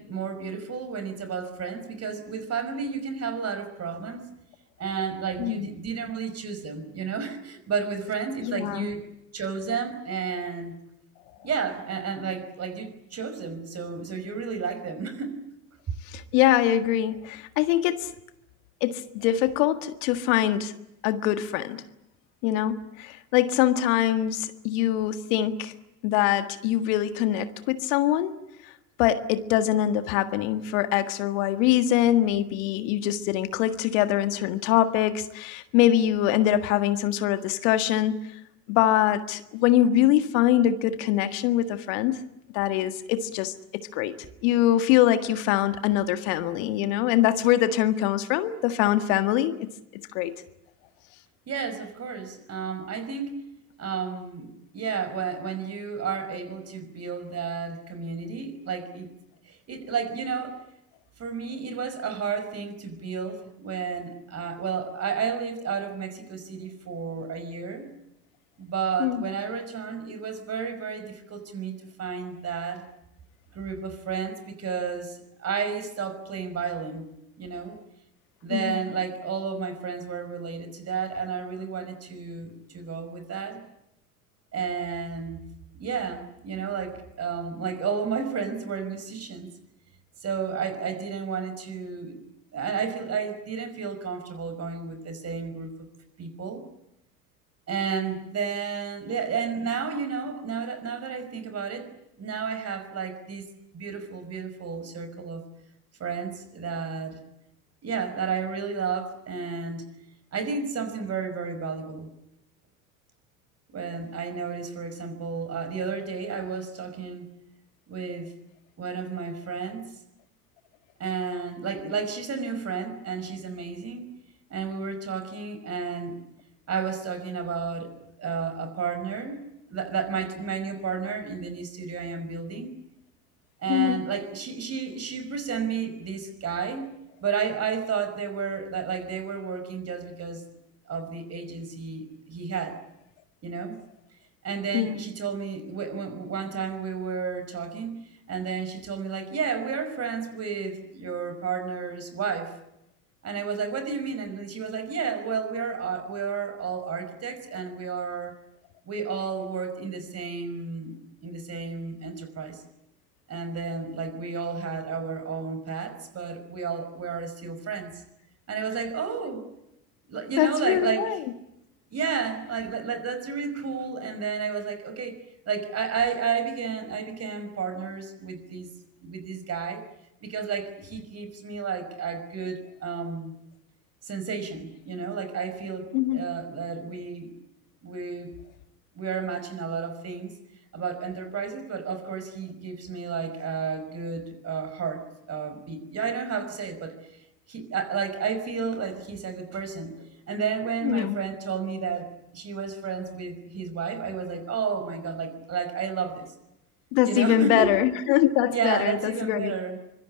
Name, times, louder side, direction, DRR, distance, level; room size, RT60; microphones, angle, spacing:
voice 1, 0.0-4.3 4.8-9.0 9.3-10.8 11.4-15.4 51.5-53.3 53.8-59.1 59.5-60.6 61.2-67.9 68.6-72.8 73.5-77.1 77.4-77.8 78.4-83.6 84.5-85.4 85.7-89.5 90.2-92.2 92.5-95.9 96.2-96.7 97.7-103.4 103.7-105.4 106.0-107.2 107.8-109.8 110.3-112.1 113.7-117.3 117.9-118.3 118.8-119.9 121.0-124.1 124.5-126.2 126.7-129.4 129.7-132.8 133.6-136.9 137.2-140.4 140.9-142.8 143.4-143.8 144.4-152.5 153.2-158.3 158.9-162.6 163.3-168.0 168.5-169.4 170.1-171.2 171.9-178.7 179.0-179.8 180.2-183.3 184.1-187.3 187.8-188.3 188.9-190.3 190.7-195.0 195.3-196.9 197.5-206.3 207.0-207.7 208.5-209.8, right 6 dB, 35° right, 10 dB, 5.5 m, -32 dB
voice 2, 8.4-8.9 11.5-11.6 16.1-18.1 18.8-20.7 21.0-21.8 22.4-25.7 26.0-28.3 28.6-28.7 29.0-38.2 38.7-42.2 42.5-43.5 43.9-44.1 44.4-49.7 50.1-50.3 69.0-69.3 78.5-78.9 133.7-134.1 144.7-145.1 170.4-171.3 185.9-186.2 200.8-201.2 206.9-209.5, left 12 dB, 60° left, 9 dB, 1.8 m, -23 dB
25.0 x 23.5 x 8.6 m, 0.84 s
hypercardioid pair, 75°, 45 cm